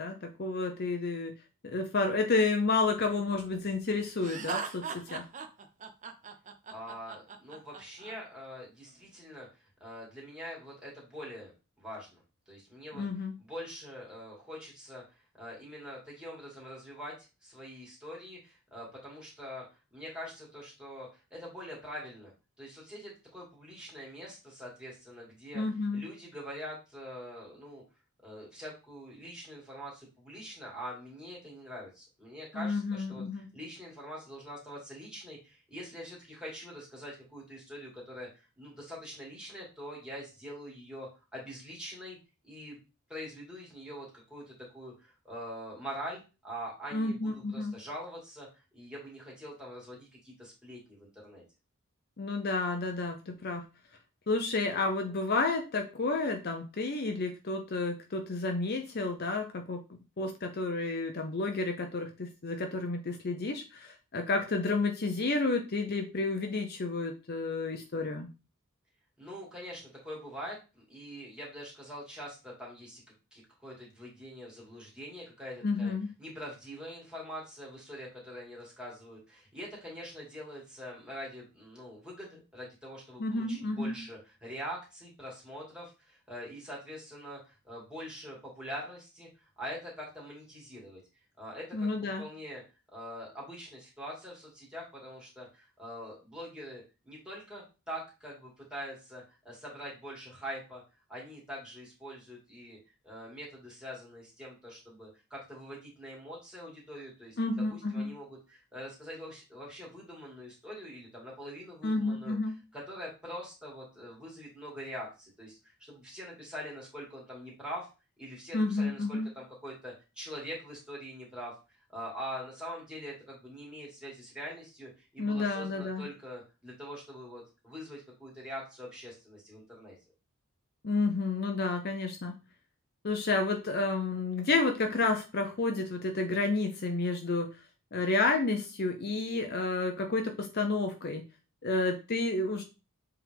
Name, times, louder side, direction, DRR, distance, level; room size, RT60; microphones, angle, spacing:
voice 1, 0.0-1.3 1.6-5.2 12.9-13.3 25.5-26.0 32.5-33.5 46.9-47.8 52.2-53.6 54.3-59.8 60.2-68.3 75.6-76.1 83.2-84.0 91.7-92.2 107.4-108.1 111.8-112.5 118.5-119.3 125.2-126.1 130.8-132.4 133.0-137.5 137.9-141.2 141.6-142.6, left 3 dB, 45° left, 5 dB, 0.7 m, -30 dB
Laughter, 4.2-8.1, right 6 dB, 35° right, 0.7 m, -39 dB
voice 2, 6.7-11.5 11.8-12.2 12.5-13.0 13.4-15.0 15.4-17.1 17.4-19.6 19.9-22.3 22.6-25.6 25.9-27.8 28.2-42.2 42.4-42.8 43.1-48.5 48.7-51.4 69.2-73.0 73.3-75.9 76.2-89.3 89.6-91.0 91.4-92.6 92.9-100.8 101.1-102.8 103.0-107.4 107.7-117.9 118.2-121.5 121.9-130.0, equal, 5° right, -4 dB, 2.6 m, -44 dB
7.4 x 3.6 x 3.6 m, 0.30 s
head